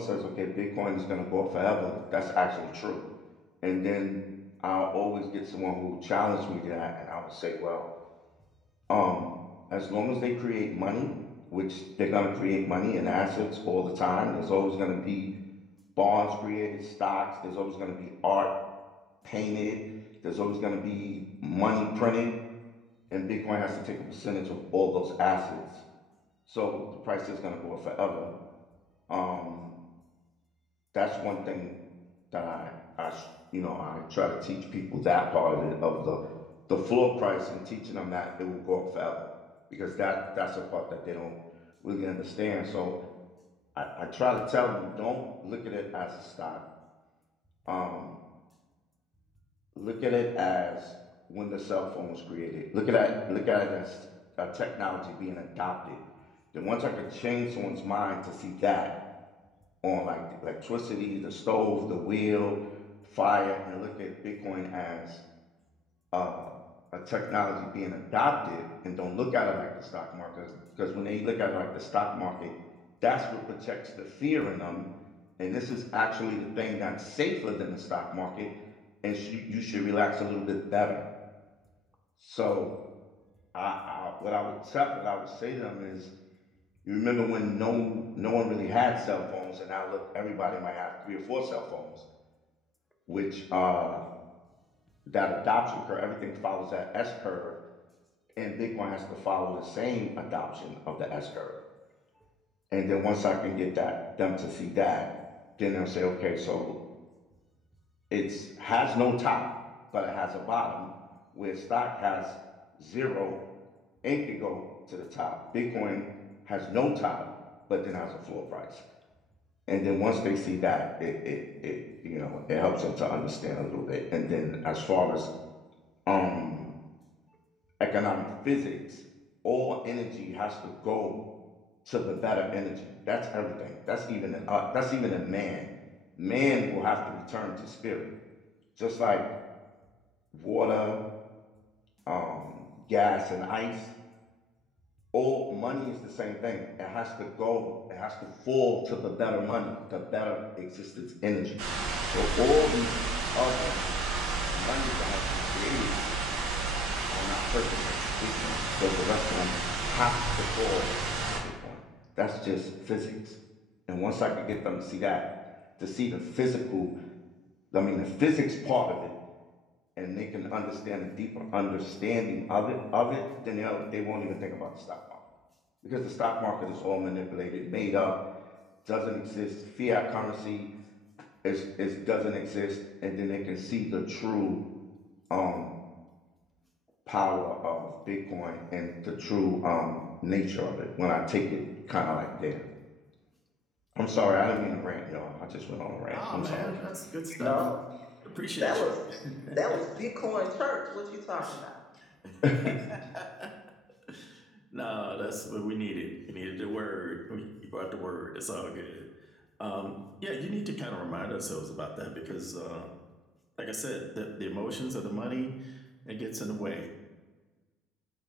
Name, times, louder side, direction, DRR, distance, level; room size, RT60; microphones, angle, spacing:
voice 1, 0.0-3.0 3.6-4.2 4.6-7.8 8.9-9.3 9.7-11.1 11.5-15.3 16.0-18.5 19.2-19.8 20.2-22.3 23.1-25.6 26.5-28.3 29.1-29.7 30.9-31.7 32.3-32.7 33.0-33.3 33.5-36.2 36.7-39.3 39.7-41.3 41.8-42.9 43.8-46.6 47.7-48.1 49.8-50.9 51.3-54.0 54.4-56.0 56.5-58.9 59.8-62.5 63.1-65.2 66.1-66.5 67.1-70.5 70.8-72.5 73.0-74.9 75.4-78.5 79.0-81.0 82.2-82.7 83.5-86.1 86.9-91.9 93.1-94.1 95.1-97.5 98.4-101.5 102.7-105.0 105.6-106.7 108.1-109.5 109.9-110.9 111.4-112.3 112.8-113.4 114.0-114.6 114.9-116.1 116.5-117.2 117.7-118.8 119.7-121.8 122.0-125.3 126.1-126.7 127.8-129.0 129.4-131.2 131.9-135.7 136.2-138.1 138.8-139.2 140.3-141.0 142.1-142.6 142.9-143.9 145.1-148.1 148.4-151.6 152.1-153.0 153.4-153.8 154.5-155.9 157.1-159.5 159.8-160.9 161.3-161.8 162.2-163.3 163.9-165.2 165.8-166.9 167.7-169.1 170.0-175.2 175.8-178.1 178.9-180.7 181.4-184.6 185.3-185.7 187.1-191.6 191.9-192.6 194.0-196.7 202.4-202.5, left 4 dB, 60° left, 1 dB, 0.4 m, -31 dB
sound 1, 151.6-161.4, right 3 dB, 85° right, 0.6 m, -31 dB
voice 2, 196.1-197.6 198.2-198.9 199.2-199.8 201.4-201.6 202.0-203.5 204.1-210.0 210.2-212.9 213.6-216.9, equal, 5° left, 0 dB, 0.6 m, -38 dB
voice 3, 197.4-197.8 198.2-199.2 199.6-201.8, left 3 dB, 40° left, 1 dB, 0.8 m, -32 dB
3.7 x 2.4 x 3.5 m, 1.2 s
supercardioid pair, 80°, 0 cm